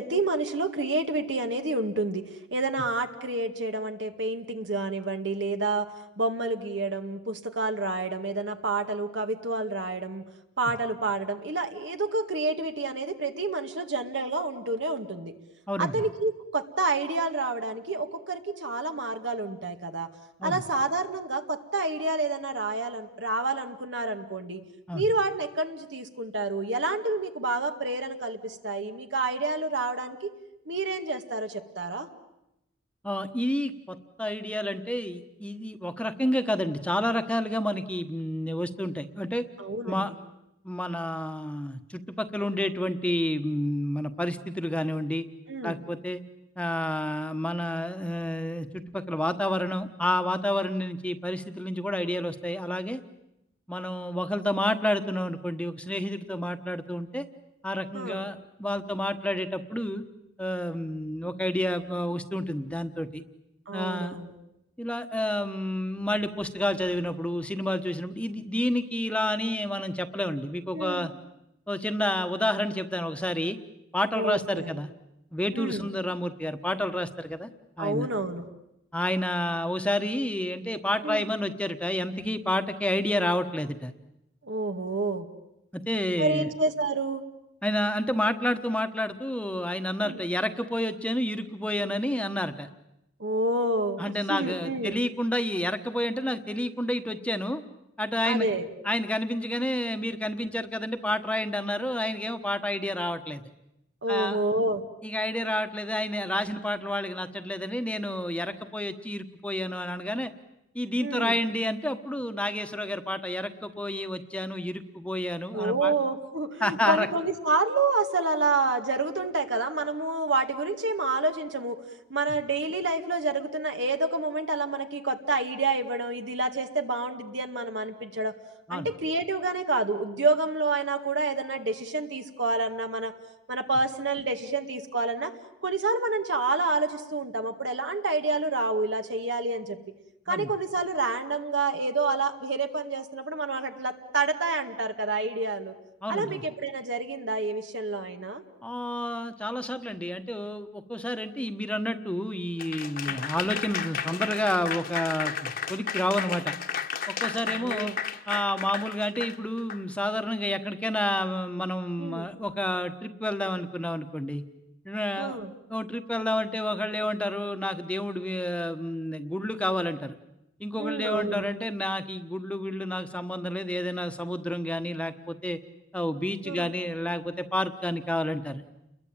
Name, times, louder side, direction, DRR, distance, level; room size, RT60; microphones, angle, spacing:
voice 1, 0.0-2.2 2.5-5.9 6.2-10.2 10.6-15.3 15.8-20.1 20.4-24.6 24.9-30.3 30.7-32.1 39.6-40.2 45.5-45.8 57.9-58.2 63.7-64.3 70.7-71.1 74.1-74.8 75.5-75.9 77.8-78.5 81.0-81.3 84.4-85.3 86.2-87.2 90.0-90.2 93.2-94.0 94.3-95.0 98.2-98.7 104.0-104.8 111.0-111.3 115.5-121.8 122.1-128.3 128.7-133.1 133.5-135.3 135.6-139.8 140.3-145.7 146.1-148.4 153.1-153.2 157.5-158.0 162.0-162.3 165.2-165.5 170.8-171.5 176.4-176.7, right 3 dB, 80° right, 7 dB, 2.1 m, -28 dB
voice 2, 15.7-16.0 20.4-20.6 24.9-25.0 33.0-39.4 39.8-40.1 40.6-45.2 45.6-46.2 46.6-53.0 53.7-57.3 57.6-60.0 60.4-63.2 63.7-64.2 64.8-71.1 71.7-73.6 73.9-74.9 75.3-77.5 77.8-78.1 78.9-83.9 85.7-86.5 87.6-92.7 94.0-97.6 98.0-98.5 98.8-103.4 104.1-104.4 105.0-110.3 110.7-115.9 116.6-117.1 128.7-128.9 140.3-140.5 146.0-146.4 148.6-156.5 157.1-157.9 158.3-164.4 164.8-165.4 165.7-170.2 170.6-175.6 175.9-178.6, left 1 dB, 5° left, 9 dB, 1.2 m, -30 dB
Applause / Crowd, 152.6-159.8, left 7 dB, 55° left, 1.4 m, -32 dB
30.0 x 22.0 x 8.9 m, 0.85 s
head